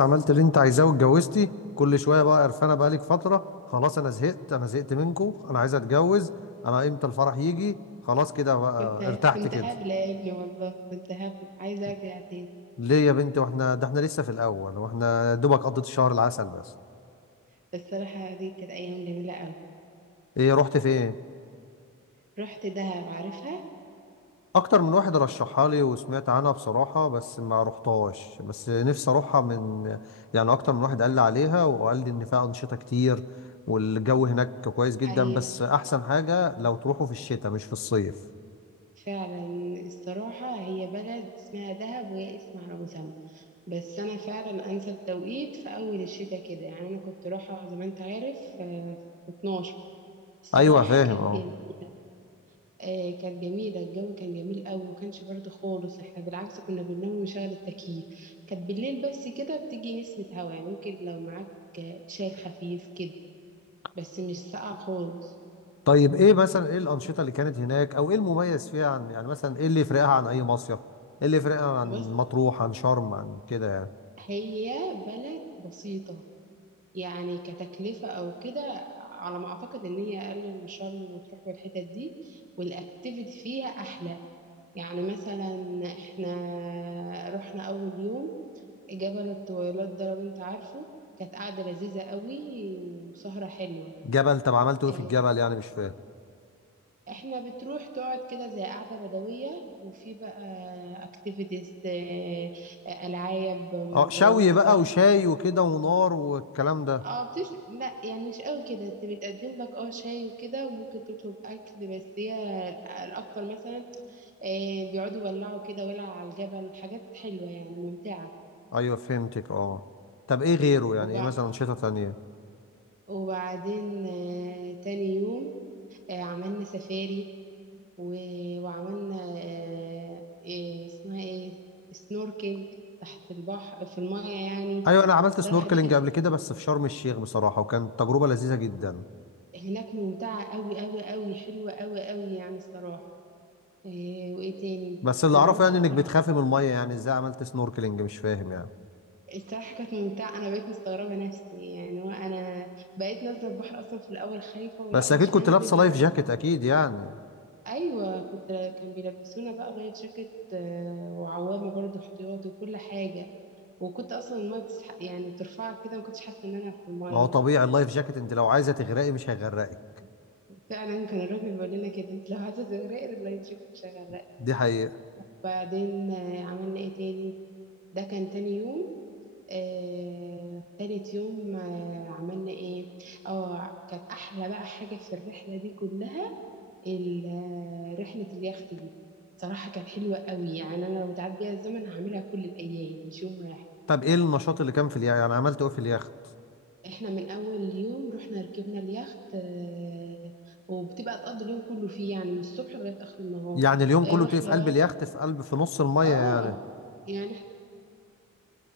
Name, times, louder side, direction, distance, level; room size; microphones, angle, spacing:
voice 1, 0.0-6.3 6.6-7.8 8.1-9.6 12.8-16.6 20.4-21.2 24.5-30.0 30.3-33.2 33.7-38.1 50.5-51.4 65.9-70.8 71.2-73.9 94.1-95.9 103.9-107.0 118.7-119.8 120.3-122.1 134.8-139.0 145.0-148.7 154.9-157.1 167.1-169.7 174.4-174.9 193.9-196.1 203.5-206.5, left 5 dB, 65° left, 0.6 m, -23 dB
voice 2, 8.8-12.5 17.7-19.6 22.4-23.7 35.0-35.5 39.0-49.0 49.3-49.7 50.4-51.5 51.8-51.9 52.8-63.1 63.9-65.3 71.8-72.1 74.2-76.2 76.9-84.2 84.7-88.3 88.9-90.9 91.2-93.9 94.9-95.2 97.1-104.8 107.0-118.3 121.0-121.3 123.1-125.5 126.1-127.3 128.0-131.6 131.9-132.7 133.0-134.9 135.4-135.9 139.5-143.1 143.8-145.0 145.3-146.0 149.3-152.7 153.0-156.0 157.6-163.3 163.8-167.3 170.5-173.6 173.8-174.2 175.4-177.3 177.9-178.9 179.5-186.4 186.8-188.9 189.4-193.6 196.8-203.6 204.0-204.7 206.0-206.7 207.1-207.4, right 2 dB, 40° right, 1.1 m, -35 dB
25.0 x 23.0 x 8.8 m
head